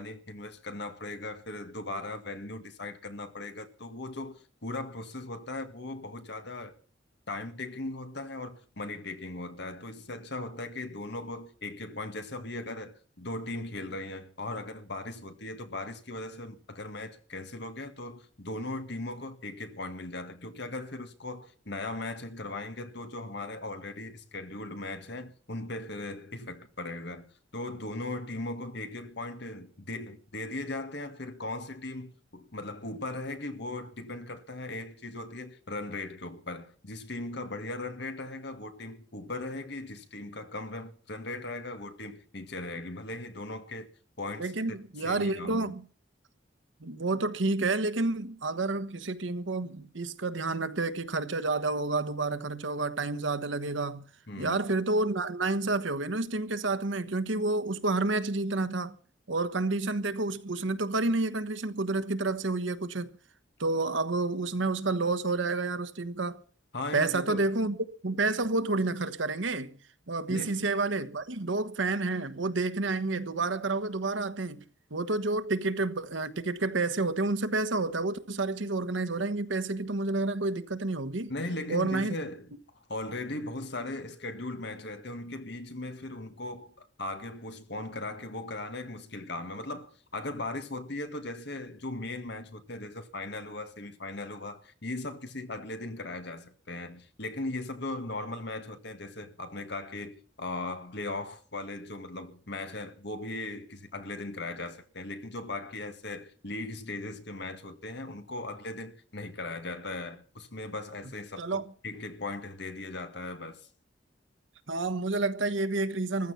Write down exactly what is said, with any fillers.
Invest करना पड़ेगा, फिर दोबारा वेन्यू डिसाइड करना पड़ेगा। तो वो जो पूरा प्रोसेस होता है वो बहुत ज्यादा टाइम टेकिंग होता है और मनी टेकिंग होता है। तो इससे अच्छा होता है कि दोनों को एक एक पॉइंट, जैसे अभी अगर दो टीम खेल रही हैं और अगर बारिश होती है तो बारिश की वजह से अगर मैच कैंसिल हो गया तो दोनों टीमों को एक एक पॉइंट मिल जाता है। क्योंकि अगर फिर उसको नया मैच करवाएंगे तो जो हमारे ऑलरेडी स्केड्यूल्ड मैच हैं उन पे फिर इफेक्ट पड़ेगा। तो दोनों टीमों को एक एक पॉइंट दे दे दिए जाते हैं। फिर कौन सी टीम मतलब ऊपर रहेगी वो डिपेंड करता है, एक चीज होती है रन रेट के ऊपर। जिस टीम का बढ़िया रन रेट रहेगा वो टीम ऊपर रहेगी, जिस टीम का कम रन रेट रहेगा वो टीम नीचे रहेगी, भले ही दोनों के पॉइंट्स लेकिन सेम यार ही ये तो, हो। वो तो ठीक है, लेकिन अगर किसी टीम को इसका ध्यान रखते हुए कि खर्चा ज्यादा होगा, दोबारा खर्चा होगा, टाइम ज्यादा लगेगा, हम्म। यार फिर तो वो ना, नाइंसाफी हो गई ना इस टीम के साथ में, क्योंकि वो उसको हर मैच जीतना था। और कंडीशन देखो, उस, उसने तो करी नहीं है, कंडीशन कुदरत की तरफ से हुई है कुछ, तो अब उसमें उसका लॉस हो जाएगा यार उस टीम का। हाँ यार पैसा तो देखो। देखो, पैसा वो थोड़ी ना खर्च करेंगे नहीं। बीसीसीआई वाले, भाई लोग फैन हैं, वो देखने आएंगे, दोबारा कराओगे दोबारा आते हैं। वो तो जो टिकट टिकट के पैसे होते हैं उनसे पैसा होता है, वो तो सारी चीज ऑर्गेनाइज हो रहेंगी, पैसे की तो मुझे लग रहा है कोई दिक्कत नहीं होगी। नहीं लेकिन और ना ही, जैसे ऑलरेडी बहुत सारे स्केड्यूल्ड मैच रहते हैं उनके बीच में फिर उनको आगे पोस्टपोन करा के वो कराना एक मुश्किल काम है। मतलब अगर बारिश होती है तो जैसे जो मेन मैच होते हैं जैसे फाइनल हुआ, सेमीफाइनल हुआ, ये सब किसी अगले दिन कराए जा सकते हैं। लेकिन ये सब जो नॉर्मल मैच होते हैं जैसे आपने कहा कि प्ले ऑफ वाले जो मतलब मैच है वो भी किसी अगले दिन कराए जा सकते हैं। लेकिन जो बाकी ऐसे लीग स्टेजेस के मैच होते हैं उनको अगले दिन नहीं कराया जाता है, उसमें बस ऐसे ही चलो, सबको एक एक पॉइंट दे दिया जाता है बस। हाँ मुझे लगता है ये भी एक रीजन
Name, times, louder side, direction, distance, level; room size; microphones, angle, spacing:
voice 1, 0.0-6.7 7.3-27.3 27.5-43.9 44.2-44.8 45.0-45.8 54.3-54.6 66.7-67.5 70.3-70.6 81.3-82.5 82.9-113.7, left 2 dB, 60° left, 1.9 m, -38 dB
voice 2, 44.4-45.8 46.8-54.1 54.4-59.0 59.3-63.1 63.6-66.4 66.9-67.8 68.0-69.8 70.1-74.6 74.9-81.3 81.7-82.1 111.4-111.6 114.7-116.3, right 3 dB, 85° right, 1.3 m, -29 dB
15.0 x 14.0 x 5.9 m
head